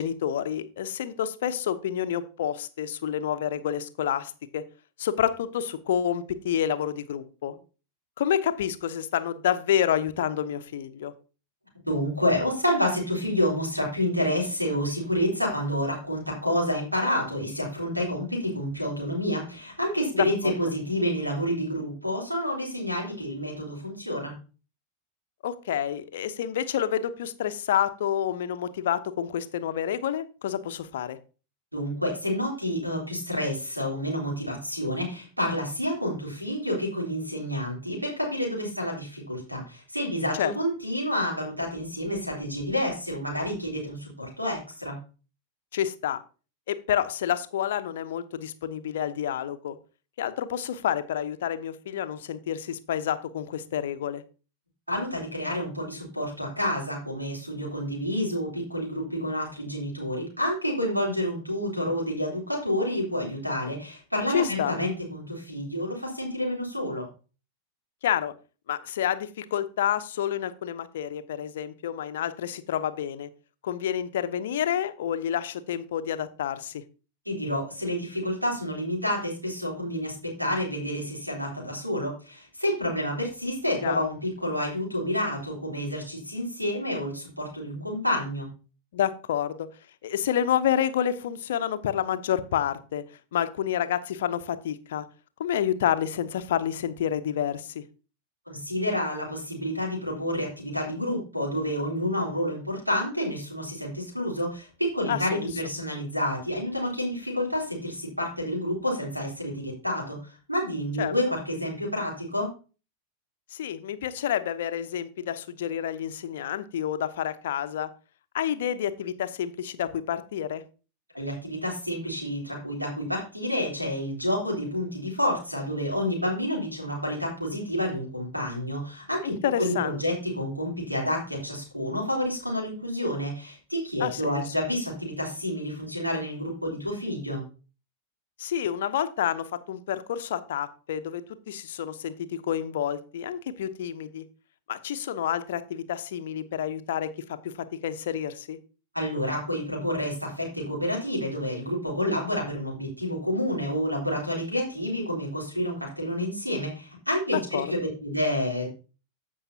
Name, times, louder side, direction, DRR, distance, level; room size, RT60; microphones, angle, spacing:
voice 1, 0.0-4.6 5.0-7.5 8.2-11.1 20.1-20.5 25.4-31.2 40.3-40.5 45.7-46.2 46.7-49.8 50.2-54.2 64.3-64.7 68.0-68.3 68.7-73.3 73.6-76.8 83.8-84.1 88.9-89.7 90.0-93.0 93.3-95.1 95.4-97.8 105.1-105.5 111.0-111.1 113.5-117.9 118.3-120.6 129.4-130.0 134.0-134.4 138.4-144.2 144.7-148.6 157.3-157.7, left 10 dB, 60° left, 11 dB, 0.7 m, -29 dB
voice 2, 11.8-24.3 31.7-45.0 54.9-67.1 77.2-88.5 98.5-112.5 121.1-137.4 148.9-158.7, left 1 dB, 90° right, -1 dB, 3.4 m, -29 dB
14.5 x 5.5 x 2.8 m, 0.34 s
figure-of-eight pair, 90°, 0 cm